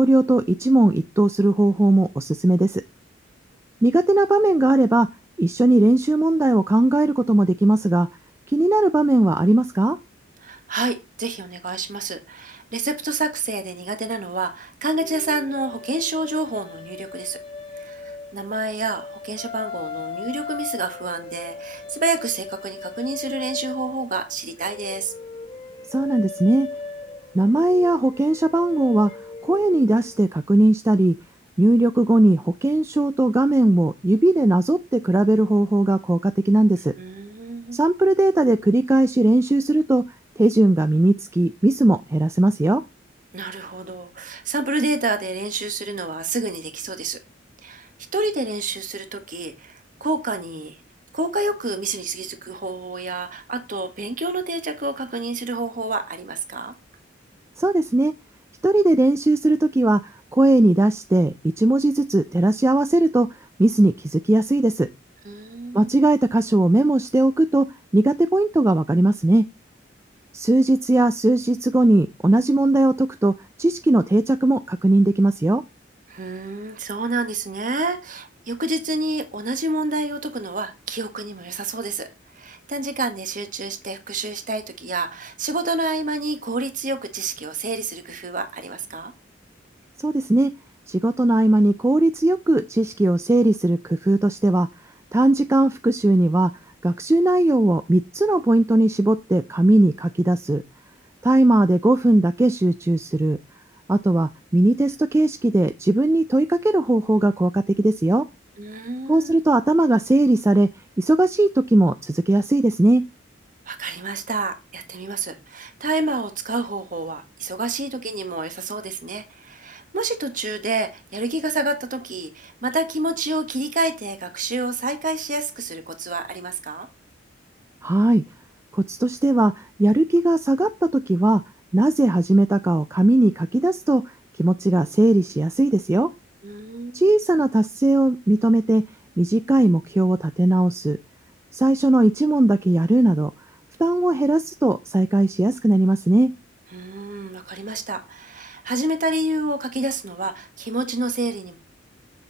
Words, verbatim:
同僚と一問一答する方法もおすすめです。苦手な場面があれば、一緒に練習問題を考えることもできますが、気になる場面はありますか？はい、ぜひお願いします。レセプト作成で苦手なのは、看護師さんの保険証情報の入力です。名前や保険証番号の入力ミスが不安で、素早く正確に確認する練習方法が知りたいです。そうなんですね。名前や保険者番号は声に出して確認したり、入力後に保険証と画面を指でなぞって比べる方法が効果的なんです。うーんサンプルデータで繰り返し練習すると手順が身につき、ミスも減らせますよ。なるほど。サンプルデータで練習するのはすぐにできそうです。一人で練習するとき、効果に、効果よくミスに気づく方法や、あと勉強の定着を確認する方法はありますか？そうですね。一人で練習するときは声に出して一文字ずつ照らし合わせるとミスに気づきやすいです。うーん間違えた箇所をメモしておくと苦手ポイントがわかりますね。数日や数日後に同じ問題を解くと知識の定着も確認できますよ。うーん、そうなんですね。翌日に同じ問題を解くのは記憶にも良さそうです。短時間で集中して復習したいときや、仕事の合間に効率よく知識を整理する工夫はありますか？そうですね。仕事の合間に効率よく知識を整理する工夫としては、短時間復習には学習内容をみっつのポイントに絞って紙に書き出す、タイマーでごふんだけ集中する、あとはミニテスト形式で自分に問いかける方法が効果的ですよ。うーこうするんと頭が整理され、忙しい時も続けやすいですね。わかりました。やってみます。タイマーを使う方法は忙しい時にも良さそうですね。もし途中でやる気が下がった時、また気持ちを切り替えて学習を再開しやすくするコツはありますか？はい。コツとしては、やる気が下がった時は、なぜ始めたかを紙に書き出すと気持ちが整理しやすいですよ。うーん小さな達成を認めて短い目標を立て直す、最初の一問だけやるなど、負担を減らすと再開しやすくなりますね。うーん、わかりました。始めた理由を書き出すのは気持ちの整理に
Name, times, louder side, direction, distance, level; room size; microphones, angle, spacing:
voice 1, 0.0-2.8 3.8-5.1 5.4-8.1 8.5-10.0 25.9-26.7 27.3-31.2 31.6-36.9 37.7-40.0 40.4-42.8 57.6-58.1 58.6-63.3 63.6-64.9 65.7-67.7 67.9-69.4 70.3-75.6 90.0-90.5 90.9-96.5 96.8-100.6 101.2-103.4 103.9-108.3 109.1-110.7 111.0-113.0 127.8-128.2 128.7-131.4 131.7-134.0 134.3-136.1 136.9-138.8 139.2-141.0 141.5-143.3 143.8-146.3, right 1 dB, 15° right, 0.3 m, -18 dB
voice 2, 10.4-17.4 17.7-25.1 37.0-37.8 43.3-47.2 47.6-50.8 51.1-56.7 65.2-65.9 76.1-82.1 82.3-89.1 108.6-109.3 113.7-126.9 136.4-137.0 146.7-151.6, right 2 dB, 45° right, 1.4 m, -28 dB
sound 1, 14.9-18.5 18.9-24.1 24.6-30.2, left 4 dB, 25° left, 1.6 m, -37 dB
7.7 x 7.0 x 4.0 m
head